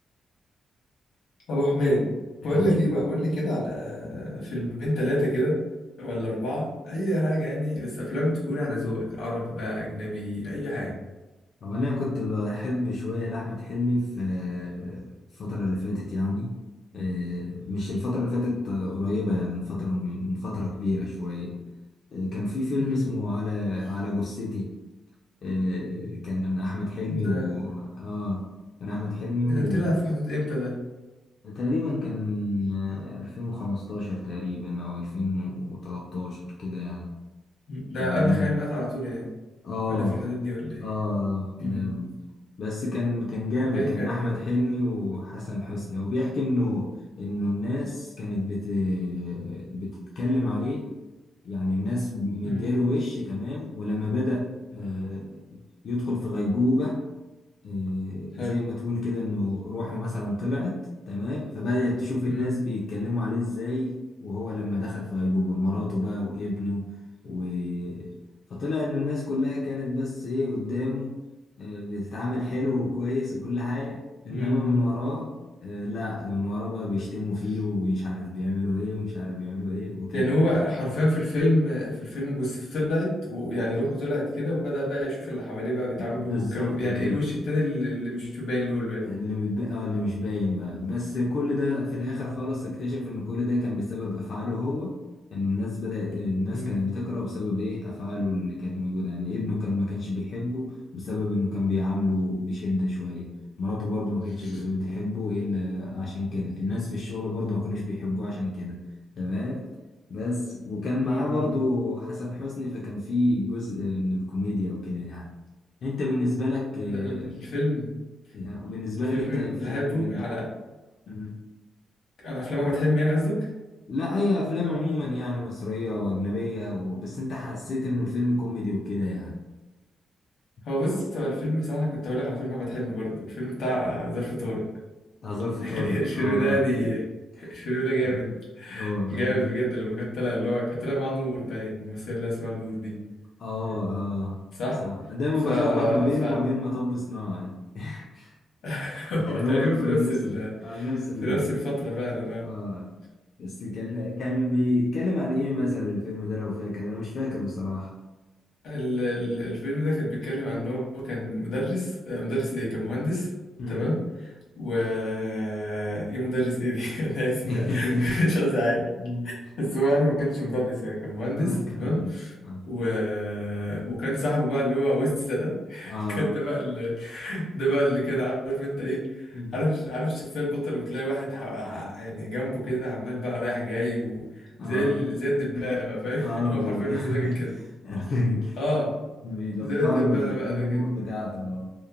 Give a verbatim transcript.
ابو حميد، بقول لك ايه بقى، قول لي كده على فيلمين ثلاثه كده ولا اربعه، اي حاجه يعني، بس افلام تكون على ذوقك، عربي بقى اجنبي اي حاجه. هو انا كنت بحب شويه لاحمد حلمي في الفتره اللي فاتت يعني. آه، مش الفتره اللي فاتت، آه، قريبه يعني، من فتره من فتره كبيره شويه. آه، كان في فيلم اسمه على على جثتي. آه، كان احمد حلمي ده و اه كان احمد حلمي ده طلع في حدود امتى ده؟ وتقريبا كان آه، ألفين وخمستاشر تقريبا او ألفين وتلتاشر كده يعني. ده قبل خلينا اه نقطع على طول يعني، ولا في اه الحدود دي ولا ايه؟ اه امم بس كان كان جامد، كان بيحكي عن احمد ايه؟ حلمي وحسن حسني، وبيحكي انه انه الناس كانت بت بتتكلم عليه. يعني الناس مديله امم وش تمام، ولما بدأ آه، يدخل في غيبوبة، آه، زي حلو. ما تقول كده انه روحه مثلا طلعت تمام، فبدأت تشوف امم الناس بيتكلموا عليه ازاي. وهو لما دخل في غيبوبة، مراته بقى وابنه و... فطلع انه الناس كلها كانت بس ايه قدامه، آه، بتتعامل حلو وكويس وكل حاجة، انما من امم وراه آه، لا، من وراه بقى بيشتموا فيه ومش عارف بيعملوا ايه ومش عارف بيعملوا ايه يعني وكده. هو حرفيا في الفيلم في الفيلم جثته طلعت، ويعني روحه طلعت كده، وبدأ بقى يشوف اللي حواليه بقى بيتعاملوا كانوا بالظبط يعني ايه، كده. الوش التاني اللي اللي مش باين له يعني. اللي متب... اه اللي مش باين بقى، بس كل ده في الاخر خالص اكتشف ان كل ده كان بسبب افعاله هو. انه الناس بدأت الناس كانت بتكرهه بسبب ايه افعاله اللي كانت موجودة. يعني ابنه كان ما كانش بيحبه بسبب انه كان بيعامله بشدة شوية. مراته برضه ما كانتش بتحبه الا عشان كده. الناس في الشغل برضه ما كانوش بيحبوه عشان كده. تمام. بس وكان معاه امم برضه حسن حسني، فكان في جزء من الكوميديا وكده يعني. انت بالنسبة لك لا ال- آه، الفيلم يعني بالنسبة لك انت ايه الفيلم فيلم بحبه كده؟ على مم. على افلام احمد حلمي يعني قصدك؟ لا، اي افلام عموما يعني، مصرية او اجنبية أو بس انت حسيت انه الفيلم كوميدي وكده يعني. هو بص، بتاع الفيلم بصراحه كنت اقول لك على فيلم احمد حلمي برضه، الفيلم بتاع ظرف طارق. ظرف يعني طارق، الفيلم ده اه. يعني، الفيلم ده جامد، هو جامد بجد. لما كان طالع اللي هو كان طالع مع نور، باين الممثله اللي اسمها نور دي، اه اه صح؟ صح، دايما ف بتلخبط ما ف بينه وما بين مطب صناعي. هو يعني هو تقريبا في نفس نفس ال... آه نفس في ال... نفس الفتره فعلا، اه. اه بس كان كان بيتكلم عن ايه مثلا الفيلم ده؟ لو فاكر، انا مش فاكر بصراحة. ال- ال- الفيلم ده كان بيتكلم عن ان هو كان مدرس، آه، مدرس ايه، كان مهندس. مم. تمام. و ايه مدرس ايه دي انا اسف يعني، مش قصدي حاجه. بس هو يعني ما كانش مدرس، يعني كان مهندس. اوكي تمام. اه اه و... وكان صاحبه بقى اللي هو ويست ده، كان اه ده بقى ال... ده بقى اللي كان عارف انت ايه، عارف عارف الشخصيه البطل، وتلاقي واحد ح... يعني جنبه كده عمال بقى رايح جاي، و... زي اه ال... زي الدبانه بقى، فاهم يعني، اه هو حرفيا بي... نفس الراجل كده. اه، زي بيدبروا الدبانه بقى ده الامور كده. بتاعته اه.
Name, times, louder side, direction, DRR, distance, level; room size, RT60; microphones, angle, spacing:
voice 1, 1.5-2.1 2.4-5.6 6.0-10.9 22.8-23.0 27.1-27.5 29.5-30.8 37.7-39.3 39.9-40.8 41.6-42.0 43.7-44.4 52.4-52.7 58.4-58.6 62.3-62.5 74.3-74.8 80.1-89.1 96.5-96.7 111.0-111.6 116.9-117.9 119.1-120.5 122.2-123.4 130.6-134.6 135.6-137.0 137.4-143.0 144.6-144.8 145.4-146.4 148.6-150.9 151.2-152.5 158.6-163.3 163.7-168.8 169.2-172.3 172.6-187.5 188.6-188.9 189.6-190.8, equal, 85° left, -4 dB, 1.1 m, -28 dB
voice 2, 2.4-2.9 11.6-16.6 16.9-21.6 22.1-24.7 25.4-28.5 28.8-30.0 31.4-37.1 38.0-38.5 39.6-40.3 40.8-42.2 42.6-50.9 51.4-57.0 57.6-64.0 64.2-66.9 67.2-68.1 68.5-71.1 71.6-75.3 75.6-80.6 85.9-87.4 89.0-95.0 95.3-108.8 109.2-109.7 110.1-115.3 115.8-117.4 118.3-120.2 121.1-121.4 123.9-129.4 134.1-134.3 135.2-136.6 137.4-137.5 138.0-138.2 138.7-139.5 143.4-144.4 144.8-148.3 149.1-151.6 152.4-152.9 153.4-157.9 163.6-163.9 167.4-168.2 169.0-169.3 171.4-172.1 172.4-172.7 175.8-176.3 179.3-179.6 184.6-185.0 186.2-187.5 187.8-188.6 189.2-191.7, left 2 dB, 50° left, -3 dB, 0.3 m, -29 dB
2.9 x 2.1 x 2.3 m, 1.1 s
wide cardioid pair, 175°, 0 cm